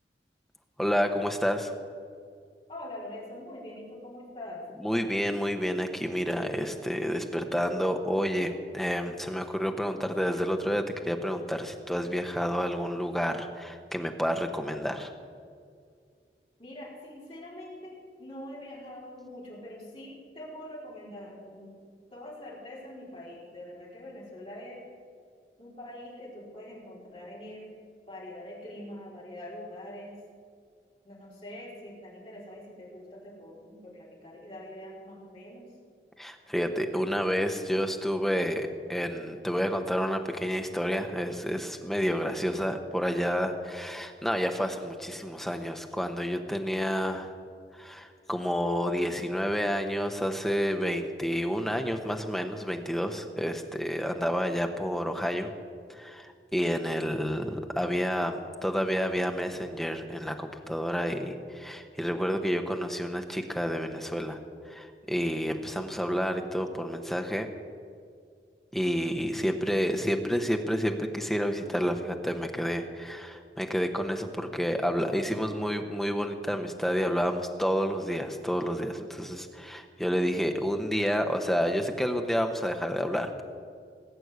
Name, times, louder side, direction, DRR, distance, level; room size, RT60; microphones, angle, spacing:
voice 1, 0.8-1.7 4.8-15.1 36.2-47.3 47.8-55.5 55.9-64.4 64.7-67.5 68.7-83.4, equal, ahead, 4 dB, 1.0 m, -29 dB
voice 2, 2.7-4.6 16.6-21.8 22.1-24.8 25.6-27.8 28.1-30.2 31.0-35.7, left 1 dB, 30° left, -5 dB, 4.4 m, -44 dB
19.5 x 8.1 x 8.1 m, 2.2 s
head